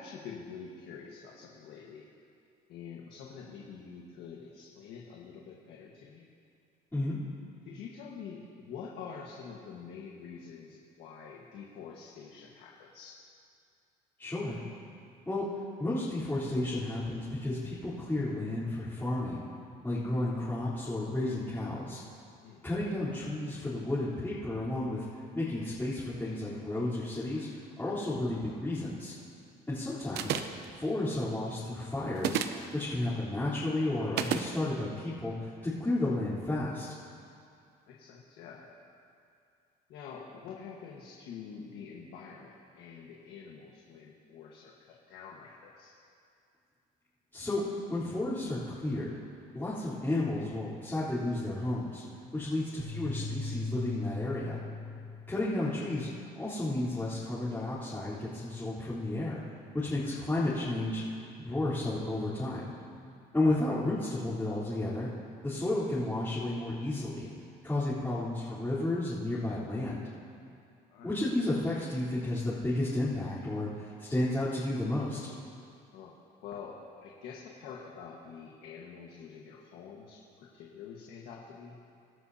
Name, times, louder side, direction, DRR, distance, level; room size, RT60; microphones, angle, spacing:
voice 1, 0.0-2.0 2.7-6.2 7.6-13.1 22.4-22.7 29.9-30.0 37.9-38.7 39.9-45.9 52.5-52.8 63.4-63.6 70.9-71.2 75.9-76.1 76.4-81.8, left 6 dB, 85° left, -2 dB, 1.5 m, -46 dB
voice 2, 14.2-14.6 15.3-15.5 15.8-19.5 19.8-22.0 22.6-25.0 25.3-29.1 29.7-30.4 30.8-32.4 32.7-36.9 47.3-47.6 47.9-49.1 49.5-52.0 52.3-54.6 55.3-56.1 56.4-59.4 59.7-61.0 61.4-62.7 63.3-65.1 65.4-67.3 67.6-70.0 71.0-75.2, left 2 dB, 10° left, -13 dB, 3.6 m, -32 dB
sound 1, 30.2-30.7 32.2-32.7 34.2-34.5, right 9 dB, 80° right, 0.8 m, -30 dB
sound 2, 52.8-55.3, left 3 dB, 20° right, 1.4 m, -38 dB
24.5 x 12.5 x 2.8 m, 2.4 s
cardioid pair, 110°, 17 cm